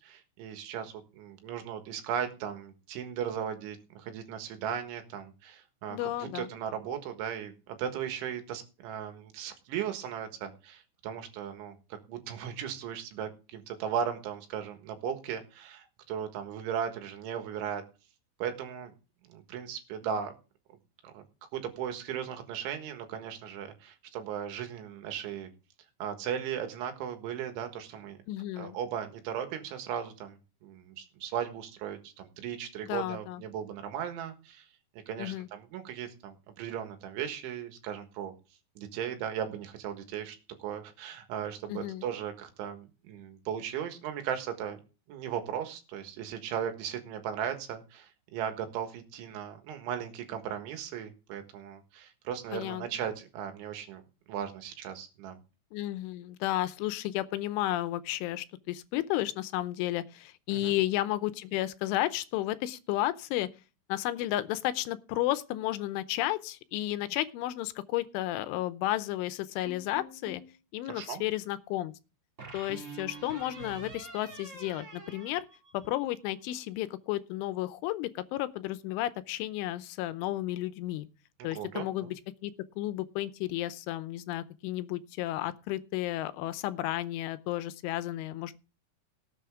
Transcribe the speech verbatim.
И сейчас вот м, нужно вот искать, там, "Тиндер" заводить, ходить на свидания, там, а, как Да, будто да. это на работу, да, и от этого еще и тоск ам, тоскливо становится, потому что, ну, как будто бы чувствуешь себя каким-то товаром, там, скажем, на полке, которого там выбирают или же не выбирают. Поэтому, м, в принципе, да, вот, а, какой-то поиск серьезных отношений, но, конечно же, чтобы жизненные наши а, цели одинаковые были, да, то, что мы как-то Мгм. оба не торопимся сразу там м, с- свадьбу устроить, там три-четыре Да, года да. не было бы нормально. И, конечно, Мгм. там, ну, какие-то там определенные там вещи, скажем, про детей, да, я бы не хотел детей, что такое, а, чтобы это Мгм. тоже как-то м, получилось. Но мне кажется, это не вопрос. То есть, если человек действительно мне понравится, я готов идти на, ну, маленькие компромиссы, поэтому просто, наверное, Понятно. начать а, мне очень важно сейчас, да. Мгм. Да, слушай, я понимаю вообще, что ты испытываешь на самом деле. И Мгм. я могу тебе сказать, что в этой ситуации на самом деле до- достаточно просто можно начать. И начать можно с какой-то э, базовой социализации именно в Хорошо. сфере знакомств. То есть, э, что можно в этой ситуации сделать? Например, попробовать найти себе какое-то новое хобби, которое подразумевает общение с новыми людьми. То есть это Круто. могут быть какие-то клубы по интересам, не знаю, какие-нибудь, э, открытые, э, собрания, тоже связанные, может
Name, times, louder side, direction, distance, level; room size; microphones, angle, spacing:
voice 1, 0.0-17.8 18.4-18.9 19.3-20.3 21.0-21.2 21.5-25.5 26.0-28.2 28.6-34.7 35.1-38.3 38.8-44.8 45.1-54.0 54.3-55.4 60.5-60.7 70.9-71.2 81.5-82.1, right 8 dB, 75° right, 3.9 m, -37 dB
voice 2, 5.9-6.5 28.3-28.8 32.8-33.4 35.2-35.5 41.7-42.0 52.5-52.9 55.7-63.5 63.9-70.4 70.7-71.9 72.5-75.5 75.7-81.1 81.4-82.2 82.4-88.6, left 15 dB, 85° left, 3.1 m, -32 dB
sound 1, 69.7-70.5 72.4-76.2, right 3 dB, 30° right, 1.4 m, -46 dB
18.0 x 7.7 x 3.6 m
omnidirectional pair, 5.6 m